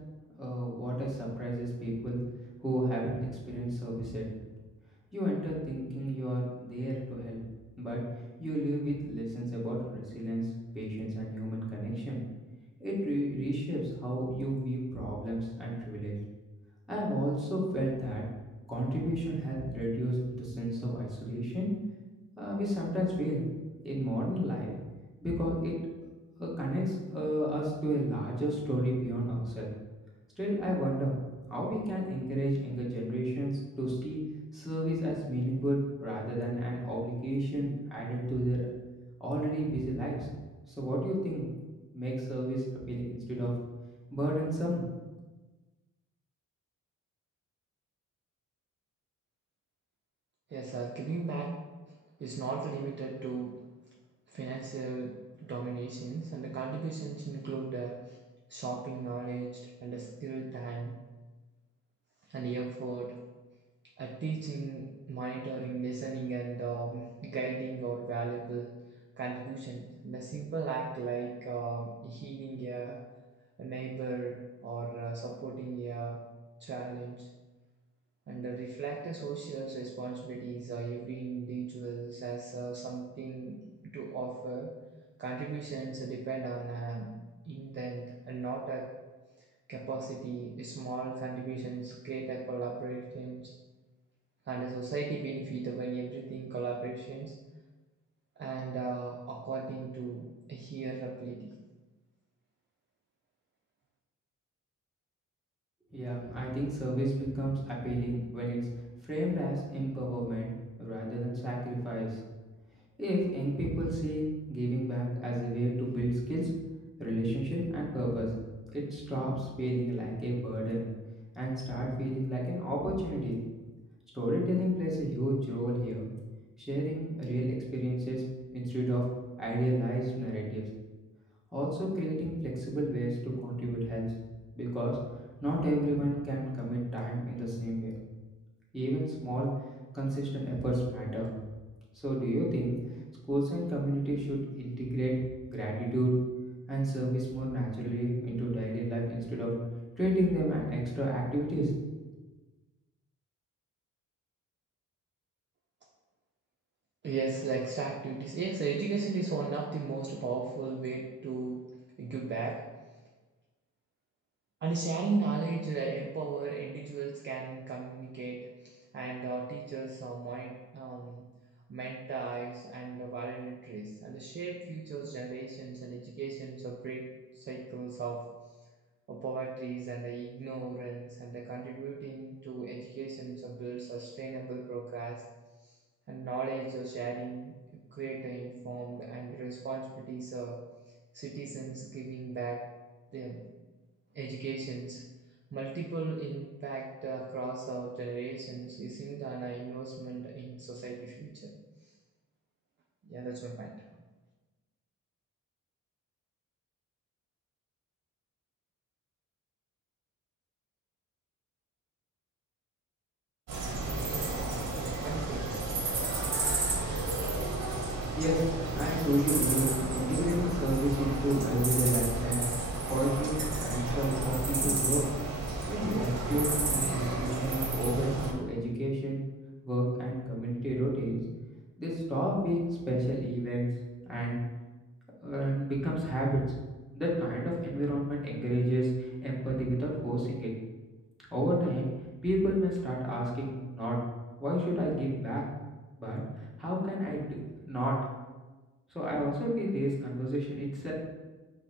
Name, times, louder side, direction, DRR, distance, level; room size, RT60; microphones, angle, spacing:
voice 1, 0.4-2.2 2.6-4.2 5.1-7.4 7.8-8.0 8.4-10.5 10.7-12.2 12.8-16.2 16.9-18.2 18.7-21.7 22.4-23.4 23.8-24.7 25.2-25.7 26.4-29.7 30.4-31.1 31.5-34.2 34.5-38.6 39.2-40.3 40.7-41.5 41.9-43.5 44.1-44.8 105.9-108.6 109.0-110.5 110.8-112.2 113.0-116.5 117.0-118.3 118.7-120.8 121.3-123.4 124.1-126.1 126.7-128.2 128.5-129.0 129.4-130.6 131.5-134.1 134.5-135.0 135.4-138.0 138.7-139.5 139.9-141.3 142.0-142.8 143.3-145.1 145.5-146.1 146.7-149.5 150.0-151.7 218.1-218.4 218.7-222.4 222.9-225.1 225.7-229.3 229.6-231.2 231.8-233.7 234.1-234.4 235.2-236.5 236.9-240.5 241.3-241.9 242.2-244.0 244.4-245.4 246.0-247.4 247.6-248.0 248.9-250.9, right 1 dB, ahead, -7 dB, 1.2 m, -32 dB
voice 2, 50.5-51.6 51.9-53.6 54.3-58.2 58.5-61.0 62.2-63.2 64.0-73.0 73.6-76.2 76.6-77.3 78.3-84.7 85.2-87.1 87.4-88.9 89.4-93.5 94.5-97.3 98.4-101.6 157.0-161.6 162.0-162.6 164.6-171.3 171.7-177.1 177.3-178.2 179.1-185.2 185.6-185.8 186.1-190.6 190.9-192.6 193.1-193.4 194.1-195.0 195.5-201.5 201.8-201.9 203.0-203.8 215.0-215.6, right 4 dB, 35° right, 0 dB, 0.4 m, -37 dB
sound 1, 213.5-228.3, right 3 dB, 55° right, 0.8 m, -32 dB
5.3 x 2.1 x 2.8 m, 1.2 s
cardioid pair, 95°, 32 cm